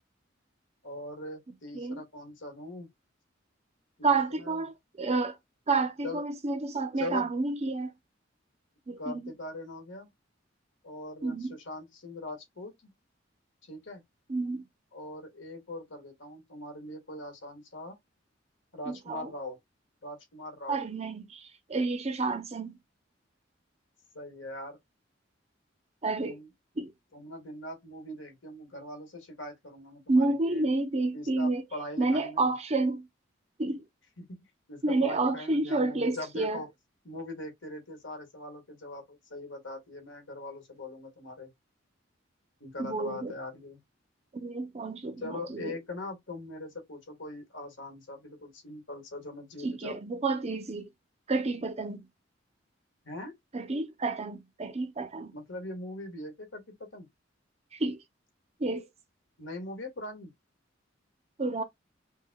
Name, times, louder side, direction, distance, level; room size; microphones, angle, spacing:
voice 1, 0.8-2.9 4.0-4.7 6.0-6.2 7.0-7.3 9.0-10.1 10.8-12.9 13.6-14.0 14.9-18.0 18.7-19.6 20.0-20.8 24.1-24.8 26.2-26.5 27.1-30.7 31.1-32.5 34.2-36.7 37.0-41.5 42.6-43.8 45.2-50.0 53.0-53.3 55.3-57.1 59.4-60.3, left 2 dB, 80° left, 1.7 m, -41 dB
voice 2, 4.0-5.4 5.7-7.9 8.9-9.2 11.2-11.6 14.3-14.6 18.9-19.3 20.7-22.8 26.0-26.3 26.8-26.9 30.1-31.6 32.0-33.1 33.6-33.8 34.8-36.6 42.8-43.3 44.3-45.7 49.6-50.9 51.3-52.1 53.5-55.3 57.7-58.0 58.6-58.9 61.4-61.6, right 3 dB, 35° right, 0.6 m, -30 dB
5.5 x 2.2 x 2.3 m
head